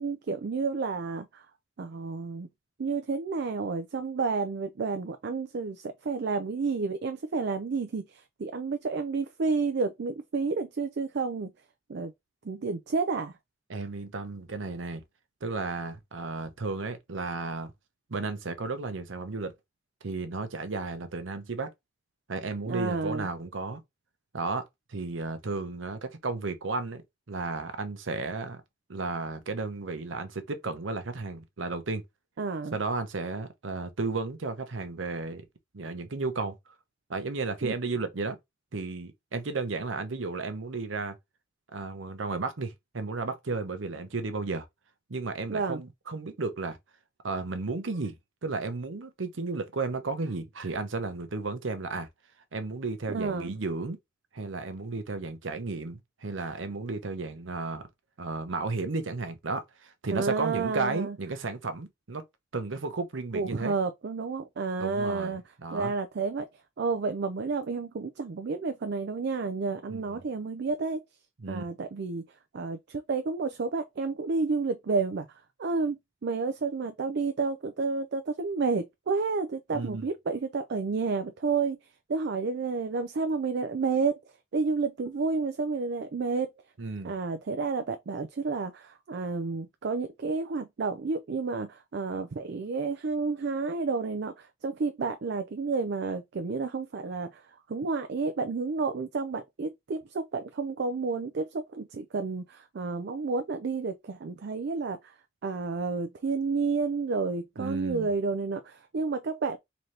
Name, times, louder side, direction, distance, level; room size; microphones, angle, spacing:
voice 1, 0.0-1.5 1.8-2.5 2.8-11.5 11.9-12.1 12.4-13.3 22.7-23.3 32.4-32.8 37.6-37.7 45.5-45.8 53.1-53.5 60.1-61.2 63.3-65.4 65.7-66.5 66.8-71.0 71.5-72.2 72.5-75.3 75.6-81.8 82.1-84.2 84.5-86.5 87.0-105.1 105.4-109.6, right 4 dB, 60° right, 0.4 m, -30 dB
voice 2, 13.7-15.0 15.4-17.7 18.1-19.5 20.0-21.7 22.3-23.8 24.3-24.6 24.9-27.0 27.3-28.6 28.9-32.0 32.7-35.4 35.7-36.5 37.1-38.4 38.7-41.2 41.7-44.6 45.1-46.8 47.2-48.2 48.4-52.1 52.5-54.0 54.3-57.8 58.2-62.2 62.5-63.7 64.8-65.3 65.6-65.9 69.9-70.0 71.4-71.7 79.7-80.0 86.8-87.1 107.6-108.1, right 3 dB, 85° right, 0.8 m, -33 dB
4.0 x 2.8 x 3.2 m
head